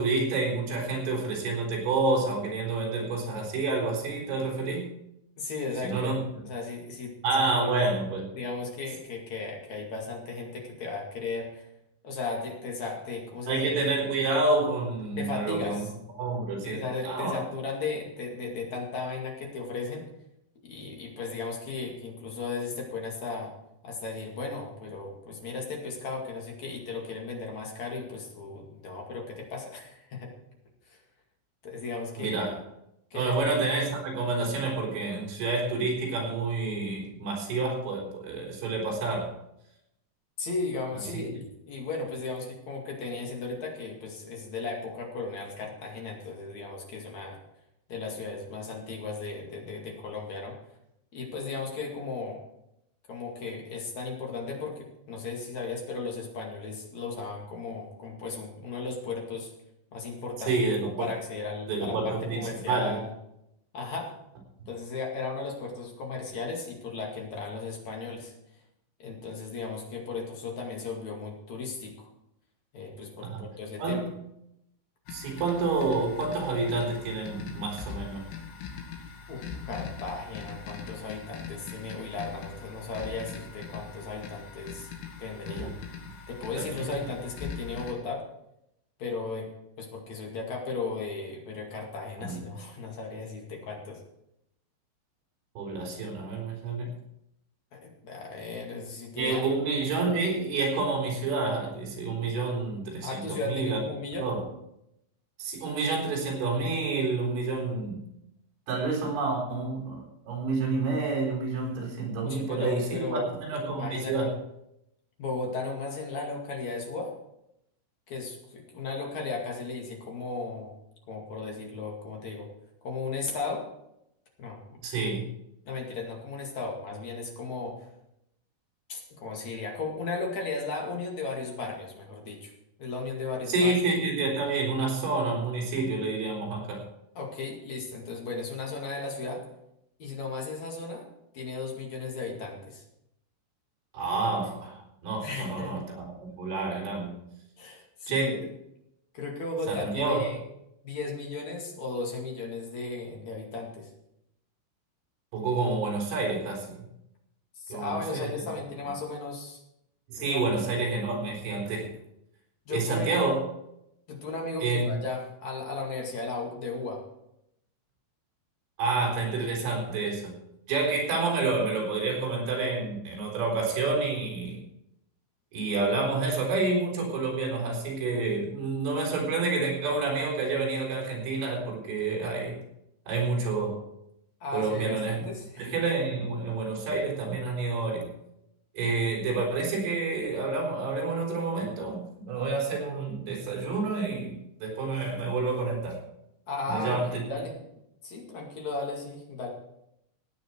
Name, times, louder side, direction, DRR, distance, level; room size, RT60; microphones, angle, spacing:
voice 1, 0.0-4.9 5.8-6.2 7.2-8.3 13.5-15.9 16.2-17.4 32.2-32.6 33.1-39.3 60.5-61.1 61.7-63.0 73.2-73.4 73.8-74.0 75.1-78.2 85.5-85.8 86.6-86.9 92.2-92.4 95.6-97.0 99.2-103.8 104.2-104.4 105.4-108.0 108.7-114.4 124.8-125.3 133.5-136.8 143.9-147.1 148.1-148.4 149.7-150.3 155.3-156.8 157.7-158.3 160.1-161.9 162.7-163.4 164.6-164.9 168.8-170.3 170.7-174.6 175.5-182.6 183.1-183.8 184.5-185.3 185.6-188.1 188.8-196.0 196.7-197.2, right 3 dB, 65° right, -1 dB, 6.1 m, -29 dB
voice 2, 5.4-6.1 6.4-7.1 7.6-7.7 8.3-11.7 12.0-13.7 15.2-15.9 16.6-20.1 20.6-23.5 23.8-30.3 30.9-31.0 31.6-32.3 33.1-33.4 40.4-47.4 47.9-50.6 51.1-52.4 53.1-59.5 59.9-60.5 60.8-63.1 63.7-64.2 64.7-68.3 69.0-72.1 72.7-74.0 79.3-84.9 85.2-85.7 86.3-88.3 89.0-89.5 89.8-94.0 97.7-99.4 103.0-104.3 112.2-113.3 113.7-114.3 115.2-117.1 118.1-120.7 121.1-122.5 122.8-123.7 124.4-124.8 125.7-127.9 128.9-132.5 132.8-133.7 137.1-139.4 140.0-141.1 141.3-142.8 145.2-145.8 147.6-148.3 149.1-150.4 150.8-153.9 157.6-159.6 160.2-160.4 162.7-163.1 164.1-167.0 184.4-185.7 196.5-197.6 198.0-199.5, left 4 dB, 45° left, 0 dB, 2.7 m, -35 dB
sound 1, 75.1-87.9, left 6 dB, 80° left, 4.5 m, -41 dB
17.0 x 9.5 x 4.6 m, 0.81 s
omnidirectional pair, 5.7 m